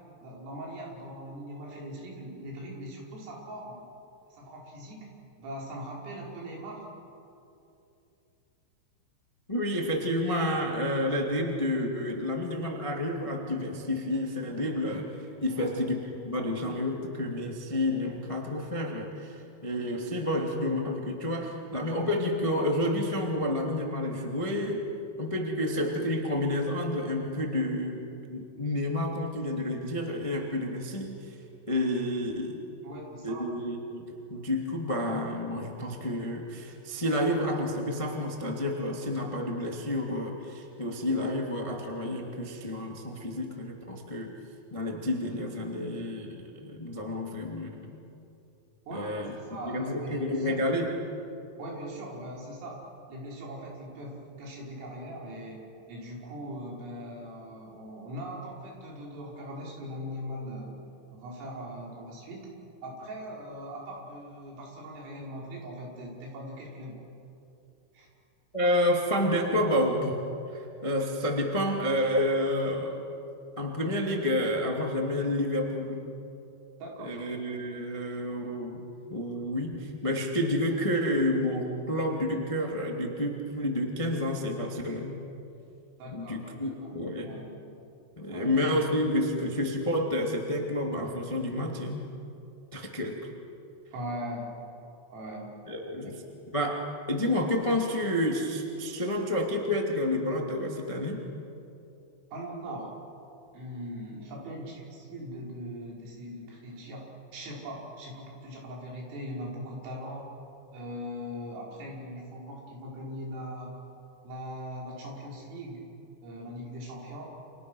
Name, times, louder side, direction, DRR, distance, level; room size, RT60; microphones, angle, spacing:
voice 1, 0.2-3.8 4.3-5.1 5.4-6.9 15.4-15.8 32.8-33.5 48.9-50.7 51.6-52.8 53.1-55.6 55.9-60.7 61.1-62.5 62.8-67.0 67.9-68.1 76.8-77.2 86.0-86.9 87.2-87.5 88.3-88.6 93.9-94.5 95.1-95.5 96.0-96.3 102.3-103.0 103.5-110.3 110.7-113.7 114.2-115.8 116.2-117.3, equal, 85° right, -3 dB, 7.9 m, -40 dB
voice 2, 9.5-16.0 16.2-24.8 25.2-31.3 31.7-32.6 33.2-44.3 44.7-47.9 48.9-49.3 49.6-50.9 68.5-70.2 70.5-73.0 73.6-76.0 77.0-85.2 86.1-87.3 88.1-92.0 92.7-93.2 95.7-96.2 96.5-101.2, left 1 dB, 25° left, 0 dB, 0.6 m, -30 dB
30.0 x 28.0 x 6.4 m, 2.7 s
omnidirectional pair, 5.7 m